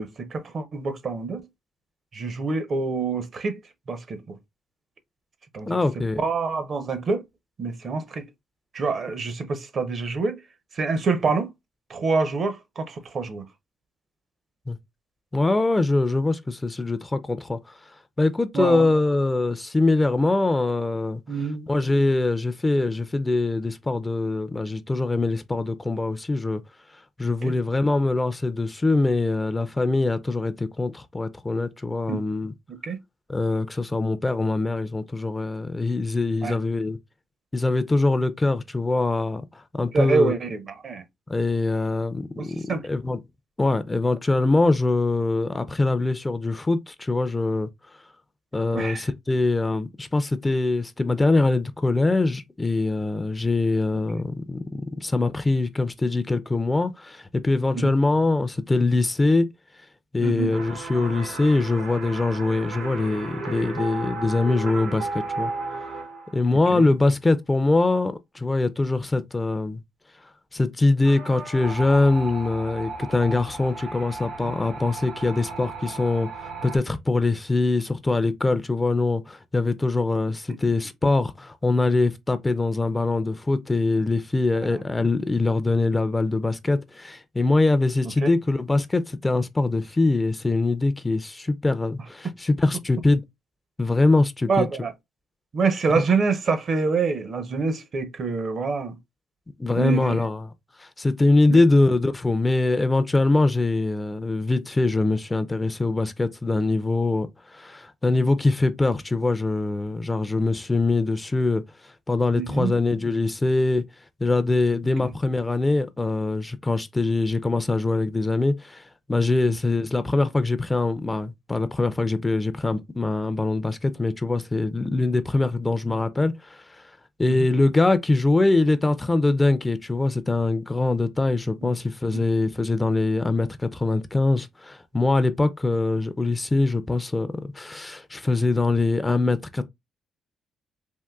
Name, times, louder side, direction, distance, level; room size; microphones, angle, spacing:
voice 1, 0.0-1.4 2.1-3.6 3.9-4.4 5.5-5.8 6.2-7.2 7.6-8.3 8.7-10.4 10.7-11.5 11.9-13.5 18.5-18.9 21.3-21.7 27.4-27.5 32.1-32.2 32.7-33.0 36.4-36.6 39.9-41.0 42.4-42.9 48.7-49.1 57.8-57.9 60.2-60.5 66.7-66.8 74.4-74.5 84.6-84.7 94.5-94.9 95.5-99.0 99.8-100.1 101.5-101.6 112.3-112.7 115.0-115.1 119.5-119.6 125.9-126.0 127.3-127.4 131.6-131.7, right 4 dB, 50° right, 0.6 m, -26 dB
voice 2, 5.7-6.2 14.7-14.8 15.3-17.7 18.2-21.2 21.7-26.6 27.2-32.5 33.3-37.0 37.5-40.3 41.3-43.2 43.6-47.7 48.5-59.5 60.1-65.5 66.3-69.8 70.5-76.3 76.6-93.2 93.8-94.7 95.9-96.0 99.6-100.5 100.8-113.8 114.2-118.8 119.1-126.9 127.2-139.6, left 2 dB, 15° left, 0.3 m, -23 dB
sound 1, 60.5-66.7 71.0-76.8, right 3 dB, 90° right, 0.9 m, -35 dB
3.6 x 2.5 x 2.2 m
cardioid pair, 90°, 0 cm